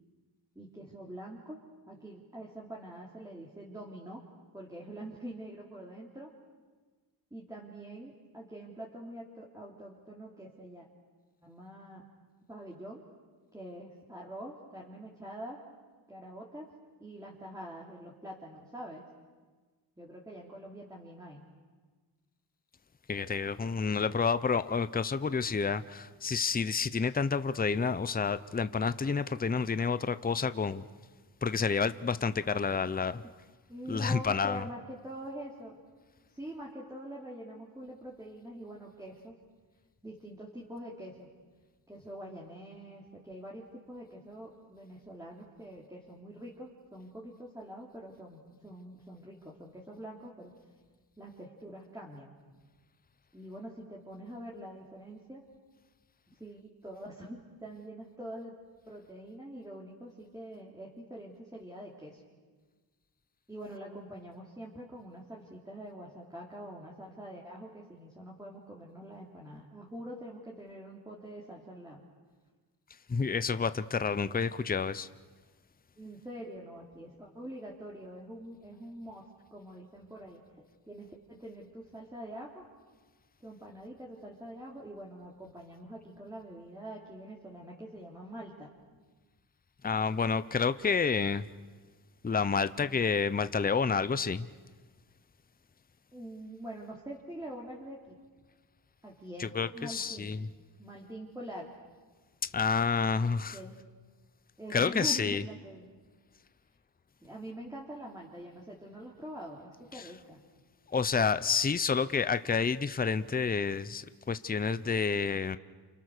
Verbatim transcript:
y queso blanco. Aquí a esa empanada se le dice dominó porque es blanco y negro por dentro. Y también aquí hay un plato muy acto- autóctono que se lla- llama pabellón, que es arroz, carne mechada, caraotas y las tajadas, eh, los plátanos, ¿sabes? Yo creo que allá en Colombia también hay. Que te digo, no lo he probado, pero me causa curiosidad. Si, si, si tiene tanta proteína, o sea, la empanada está llena de proteína, no tiene otra cosa con. Porque sería bastante cara la, la, la No, o sea, empanada. más que todo es eso. Sí, más que todo le rellenamos full de proteínas y bueno, queso, distintos tipos de queso. Queso guayanés, aquí hay varios tipos de queso venezolanos que, que son muy ricos, son un poquito salados, pero son, son, son ricos, son quesos blancos, pero las texturas cambian. Y bueno, si te pones a ver la diferencia, sí, todas son, están llenas todas de proteínas y lo único sí que es diferente sería de queso. Y bueno, la acompañamos siempre con unas salsitas de guasacaca o una salsa de ajo, que sin eso no podemos comernos las empanadas. A juro, tenemos que tener un pote de salsa al lado. Eso es bastante raro, nunca había escuchado eso. En serio, no, aquí es obligatorio, es un, es un must, como dicen por ahí. Tienes que tener tu salsa de ajo, tu empanadita, tu salsa de ajo, y bueno, la acompañamos aquí con la bebida de aquí venezolana que se llama Malta. Ah, bueno, creo que la malta que. Malta Leona, algo así. Mm, Bueno, no sé si Leona es de aquí. Aquí Yo es creo que Maltín, sí. Maltín Polar, Ah, que esa creo que es sí. la que a mí me encanta la malta, yo no sé, tú no lo has probado, es súper rica. O sea, sí, solo que acá hay diferentes cuestiones de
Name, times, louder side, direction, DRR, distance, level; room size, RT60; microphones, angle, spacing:
voice 1, 0.6-1.6 1.9-4.2 4.5-6.3 7.3-10.9 11.4-12.1 12.5-13.0 13.5-15.6 16.1-16.7 17.0-19.1 20.0-21.5 33.7-35.8 36.3-39.4 40.0-41.3 41.9-50.6 51.2-52.4 53.3-55.5 56.3-58.5 58.9-62.2 63.5-72.1 76.0-82.7 83.4-88.7 96.1-98.2 99.0-100.4 100.8-101.7 103.5-103.8 104.6-106.0 107.2-110.4, right 1 dB, 10° right, -3 dB, 3.4 m, -45 dB
voice 2, 23.1-30.8 31.4-33.2 33.9-34.6 73.1-75.1 89.8-91.5 92.2-94.5 99.4-100.5 102.5-103.6 104.7-105.4 109.9-110.0 110.9-115.6, left 5 dB, 20° left, 13 dB, 0.7 m, -29 dB
29.5 x 29.0 x 6.7 m, 1.4 s
wide cardioid pair, 105°, 41 cm